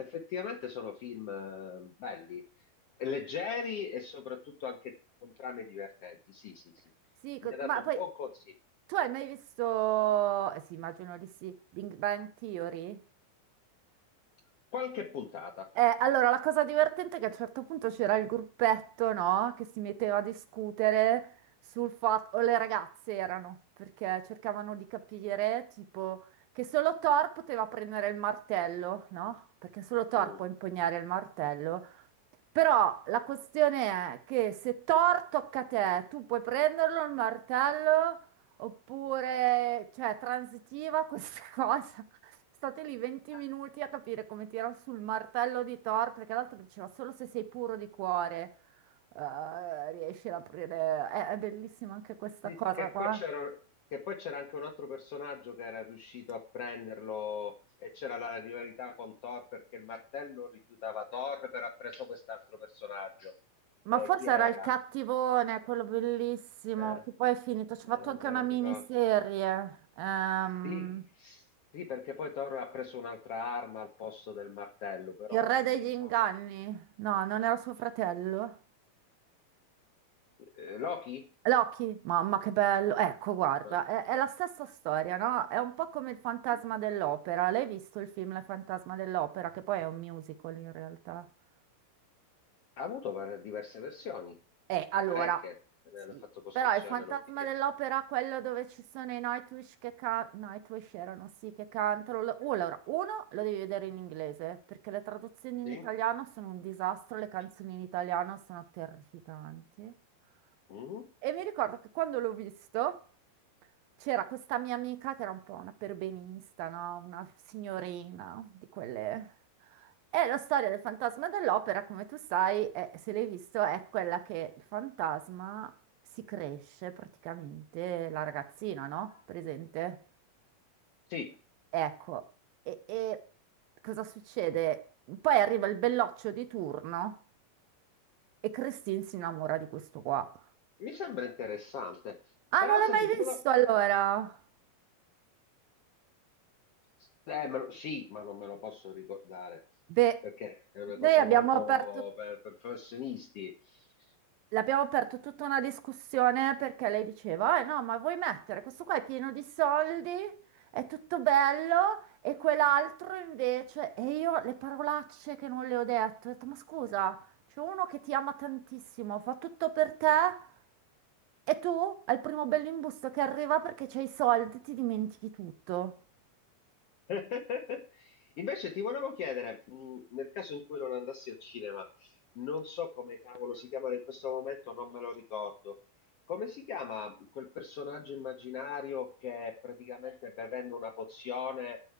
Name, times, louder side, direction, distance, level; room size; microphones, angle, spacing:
voice 1, 0.0-2.4 3.0-4.9 5.2-6.8 7.4-8.5 14.7-15.7 30.2-30.4 43.3-43.4 52.4-53.6 53.9-63.3 63.9-64.7 66.8-67.1 67.9-68.8 70.6-70.9 71.2-71.4 71.7-75.5 76.0-76.1 80.5-81.3 83.6-83.8 92.8-94.4 95.1-95.5 95.9-96.6 96.8-97.5 105.6-105.9 110.7-111.1 129.0-129.1 131.1-131.4 140.8-142.2 142.6-143.4 147.3-149.6 150.4-153.9 177.1-185.7 186.3-191.8, left 6 dB, 80° left, 1.3 m, -39 dB
voice 2, 7.2-8.0 8.9-13.0 15.8-21.3 21.8-26.2 26.6-32.0 32.6-38.2 38.6-42.0 42.6-48.5 49.2-53.2 63.9-71.0 75.3-78.5 81.5-91.3 94.7-95.4 96.1-96.2 96.6-104.6 104.8-109.0 109.3-109.9 111.2-113.0 114.0-117.3 117.5-118.5 118.8-119.3 120.1-125.7 126.3-126.9 127.2-130.0 131.7-132.2 132.7-133.2 133.8-137.2 138.4-140.3 142.5-144.4 149.9-150.2 151.0-151.8 154.5-160.3 160.7-167.3 167.6-170.5 171.5-175.9, right 13 dB, 90° right, 2.5 m, -31 dB
12.0 x 4.6 x 7.9 m
omnidirectional pair, 4.1 m